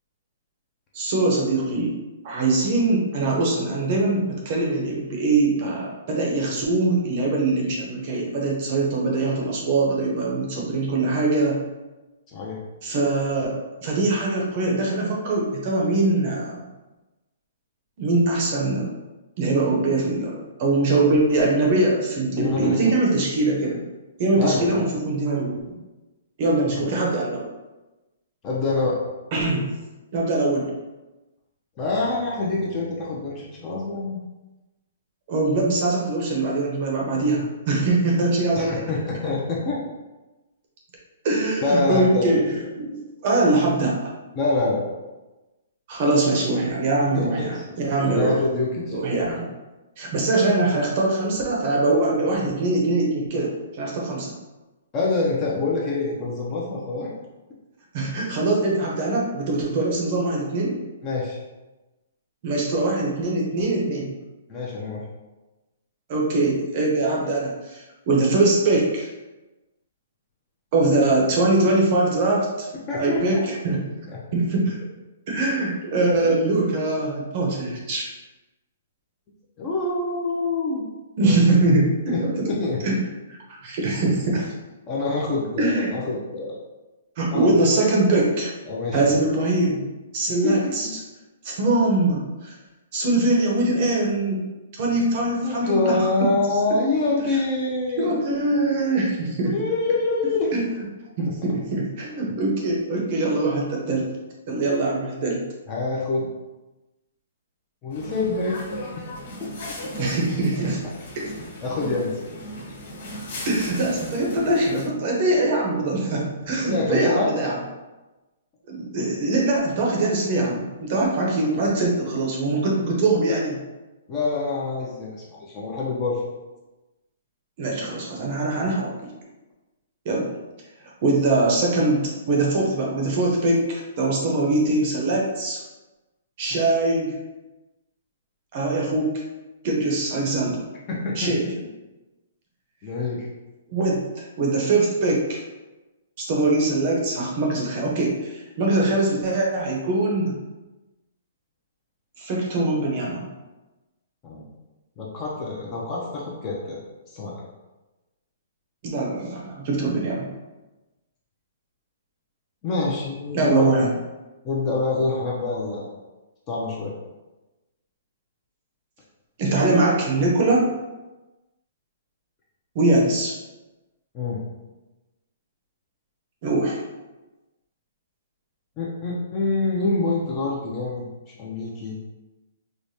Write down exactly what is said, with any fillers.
So يا صديقي، عايزين أنا بُص أنا أنا دايمًا باتكلم الNBA ب بدأ يغزوه اللعيبة اللي مش أمريكية، بدأت تسيطر، بدأ ياخدوا الأصوات، بدأوا يبقوا متصدرين كل حاجة. صحيح. ف فدي حاجة قوية، ده خلّاني أفكر يا ترى مين مين أحسن لعيبة أوروبية في ال أو مش أوروبية، أجنبية في الNBA، ما تيجي نعمل تشكيلة كده، تيجي نعمل تعالَ تشكيلة تعالَ ونشوف مين فينا يالّا نشوف في حد قال لأ. أبدأ أنا بقى. نبدأ الأول. ما إحنا Jokic وأنت تاخد Doncic خلاص بقى. آه، لأ بس عايز آخد الoption اللي بعدين ب بعديها مش عايز أبدأ. لا لا لا ابدأ أوكي، ابدأ. أنا اللي هابدأ. لا لا لا خلاص ماشي، روح يا عم، يا عم روح يا عم، يا عم أنا روح، هاخد يوكيتش. روح يا عم. بس أنا عشان هنختار خمسة فهيبقى واحد اتنين اتنين اتنين كده عشان هنختار خمسة. هذا أنت بقول لك إيه أنت بتظبطها خلاص. خلاص ابدأ، هبدأ أنا وأنت بتبقى نفس النظام واحد اتنين. ماشي ماشي، تبقى واحد اتنين اتنين اتنين. ماشي أنا موافق. أوكي ابقى هبدأ أنا. With the first pick of the twenty twenty-five draft I pick uh, Luka Doncic. أوه. ماشي. أنا هاخد هاخد هاخد With the لوكا. second pick, أه ماشي قول. Hazim Ibrahim selects from Slovenia with an twenty-five hundred pounds. لوكا يوكيتش. اوكي اوكي يلا روح انت التالت. يلا يلا يا عم روح التالت. هاخد وثبك. هاخد يانس. لا صدق انت داخل انت ايه يا عم ده؟ لا ايه كان يا عم صح. ده يا عم؟ ليه- لا انت واخد يانس ليه يا عم؟ انت معاك معاك معاك ستة خلاص، وما كنت كنت فوقهم يعني. لا لا لا أنا عايز يانس معلش أنا بحب الباور فور. ماشي خلاص خلاص، انا انا انا هوريك. يلا. With the second with the fourth بقى with the fourth pick the مصطفى وجيه team selects شاي. اه يا اخوك جرجس الكسندر شيء. جميل. with with the fifth pick مصطفى وجيه selects هاخد المركز الخامس. اوكي المركز الخامس بتاعي هيكون فيكتور بنياما. آه. توقعت توقعت تاخد كات كات بس ما. لا لا لا لا فيكتور بنياما. ماشي. يلا روح انت. نبدأ بقى ايه الحاجات بقى الصعبة شوية. انت حاليا معاك نيكولا ويانس. مم. روح. مم، مم، مم. مين بوينت جارد جامد مش أمريكي.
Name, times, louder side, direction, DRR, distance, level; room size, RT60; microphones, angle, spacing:
voice 1, 0.9-1.9 2.2-11.6 12.8-16.6 18.0-18.9 19.4-23.8 24.2-25.7 26.4-27.5 29.3-29.7 30.1-30.7 35.3-38.7 41.2-44.0 45.9-48.3 48.9-49.4 50.0-53.5 53.8-54.3 57.9-60.8 62.4-64.1 66.1-69.1 70.7-72.7 73.0-73.8 74.3-74.8 75.3-78.1 81.2-82.3 82.8-83.0 83.5-84.5 85.6-85.9 87.2-88.5 88.9-89.9 90.1-90.9 91.4-92.5 92.9-94.4 94.8-96.1 97.2-97.3 98.0-99.5 100.5-100.7 101.2-104.0 104.5-105.4 110.0-110.8 113.5-117.6 118.7-123.6 127.6-128.9 130.0-130.3 131.0-135.6 136.4-137.1 138.5-139.2 139.6-140.6 141.2-141.4 143.7-145.4 146.2-150.3 152.2-153.3 158.8-160.3 163.3-163.9 169.4-170.7 172.7-173.3 176.4-176.8, right 2 dB, 30° right, -2 dB, 0.6 m, -22 dB
voice 2, 12.3-12.6 22.3-23.0 24.4-24.8 26.6-26.9 28.4-29.0 31.8-34.2 38.5-39.8 41.6-42.3 44.4-44.9 47.1-47.7 48.0-49.0 54.9-57.1 61.0-61.4 64.5-65.0 72.9-73.4 74.1-74.2 79.6-80.9 81.2-81.4 82.1-83.0 84.9-86.6 87.3-87.5 88.7-89.2 90.4-90.6 90.8-90.9 95.4-98.1 99.5-100.5 101.2-101.3 105.7-106.3 107.8-109.0 109.4-109.5 109.8-109.9 111.6-112.3 116.6-117.3 124.1-125.2 125.5-126.2 136.5-136.6 140.9-141.3 142.8-143.3 154.2-154.4 155.0-156.8 157.1-157.5 162.6-163.6 164.4-165.9 166.5-166.9 174.1-174.4 178.8-181.1 181.4-182.0, left 3 dB, 15° left, -4 dB, 0.4 m, -26 dB
sound 1, 107.9-114.9, equal, 60° left, 1.3 m, -36 dB
4.7 x 2.1 x 2.7 m, 1.1 s
hypercardioid pair, 180°, 0 cm